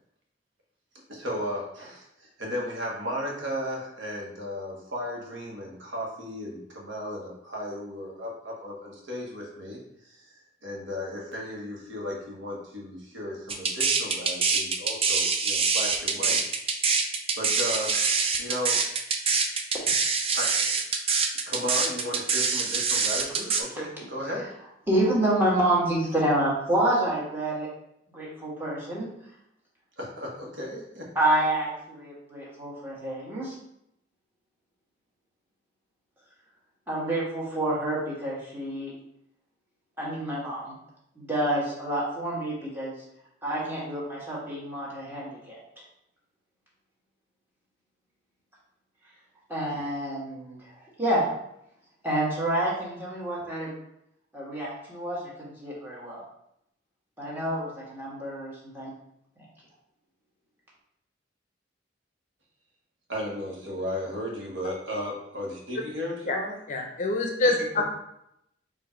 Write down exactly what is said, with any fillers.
So, uh, and then we have Monica and uh, Fire Dream and Coffee and Kamel and I who are up, up on stage with me. And uh, if any of you feel like you want to share some additional gratitude, also, you know, flash your mic. But, uh, you know, I, Kamel, you want to share some additional gratitude? Okay, go ahead. Even though my mom thinks that I'm a quasi-grateful person, okay, I actually am grateful for things. I'm grateful for her because she, I mean my mom, does a lot for me because I can't do it myself being multi-handicapped. And yeah, and Soraya, can you tell me what that uh, reaction was? I couldn't see it very well, but I know it was like a number or something. Thank you. I don't know, Soraya heard you, but uh, oh, did you hear it? Yeah, yeah, it was just.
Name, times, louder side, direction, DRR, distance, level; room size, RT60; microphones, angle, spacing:
voice 1, 1.1-10.3 10.6-16.4 16.9-17.1 17.4-18.8 20.3-20.8 21.5-24.5 30.0-31.1 63.1-66.6 67.6-67.8, equal, 70° right, -2 dB, 1.2 m, -35 dB
sound 1, 13.5-23.6, right 5 dB, 30° right, 0.4 m, -25 dB
voice 2, 24.9-27.7 28.1-29.1 31.1-33.5 36.9-38.9 40.0-40.7 41.2-42.9 43.4-45.6 49.5-50.6 51.0-51.3 52.0-53.7 54.3-56.2 57.2-58.9, right 1 dB, 10° right, -7 dB, 1.6 m, -28 dB
voice 3, 66.7-67.8, left 2 dB, 40° left, 2 dB, 0.6 m, -25 dB
4.4 x 2.6 x 4.4 m, 0.77 s
head